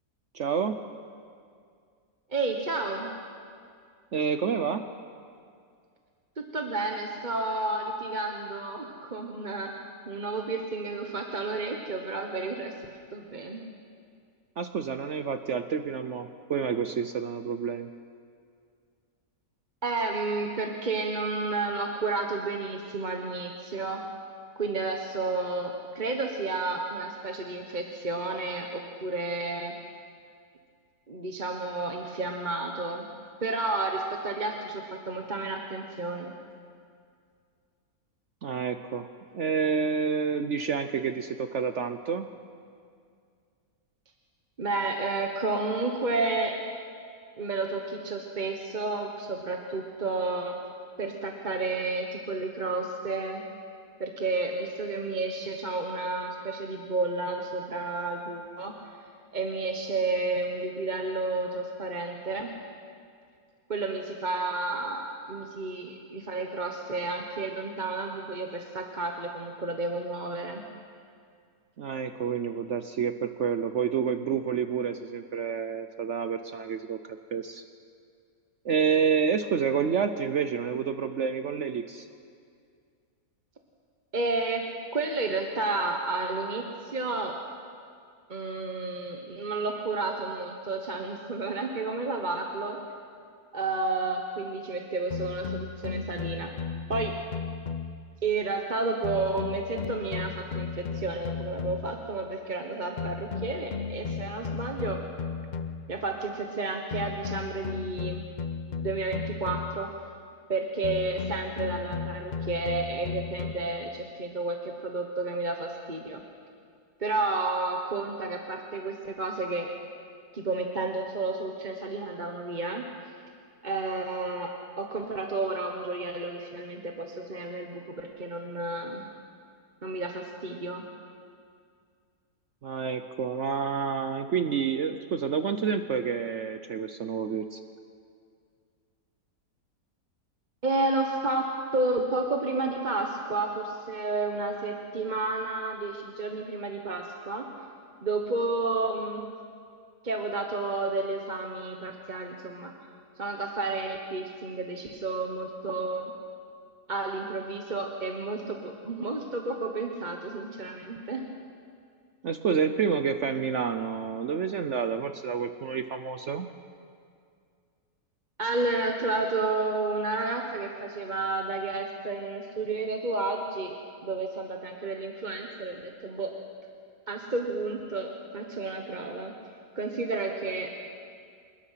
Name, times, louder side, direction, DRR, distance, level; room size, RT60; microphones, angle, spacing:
voice 1, 0.3-0.8 4.1-4.8 14.6-17.9 38.4-39.1 39.3-42.3 71.8-77.0 77.3-77.6 78.6-82.1 132.6-137.6 162.2-166.5, right 6 dB, 60° right, 9 dB, 1.0 m, -29 dB
voice 2, 2.3-3.1 6.4-9.7 10.1-12.7 13.1-13.6 19.8-24.0 24.6-29.7 31.1-33.1 33.4-36.3 44.6-46.6 47.4-50.5 51.0-53.4 54.0-58.7 59.3-62.5 63.7-70.6 84.1-84.6 84.9-87.4 88.3-92.8 93.5-96.5 96.9-97.1 98.2-105.1 105.9-108.2 108.8-109.9 110.5-116.2 117.0-119.7 120.3-122.8 123.6-129.1 129.8-130.8 140.6-147.4 148.0-149.2 150.0-152.7 153.2-156.1 156.9-161.2 168.4-173.7 174.0-176.3 177.1-179.3 179.7-180.7, right 3 dB, 35° right, 2 dB, 1.3 m, -31 dB
sound 1, 95.1-98.1 99.0-102.0 103.0-106.0 106.9-109.9 110.8-113.5, left 6 dB, 50° left, 0.5 m, -35 dB
26.5 x 20.5 x 5.8 m, 2.2 s
omnidirectional pair, 1.6 m